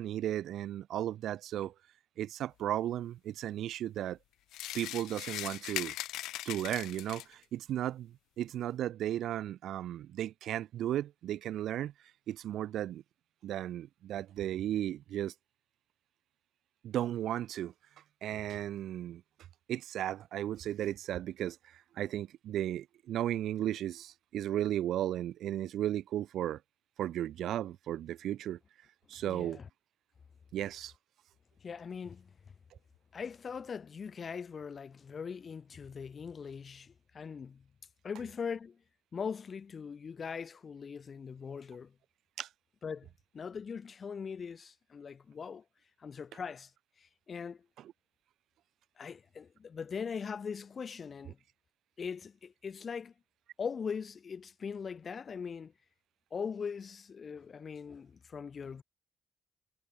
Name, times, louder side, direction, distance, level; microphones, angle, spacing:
voice 1, 0.0-1.7 2.2-4.2 4.7-5.9 6.5-11.9 12.3-13.0 13.4-15.3 16.8-17.7 18.2-19.2 19.7-26.6 27.0-28.6 29.1-29.6 30.5-30.9 42.4-42.5, right 12 dB, 75° right, 1.9 m, -35 dB
sound 1, 4.5-7.4, left 15 dB, 90° left, 2.3 m, -40 dB
voice 2, 29.2-29.7 31.6-32.3 33.1-37.6 38.0-38.8 39.1-41.9 42.8-43.1 43.3-45.6 46.0-46.7 47.0-47.7 49.0-51.4 52.0-53.1 53.6-55.7 56.3-58.8, left 6 dB, 45° left, 5.2 m, -41 dB
cardioid pair, 90°, 0 cm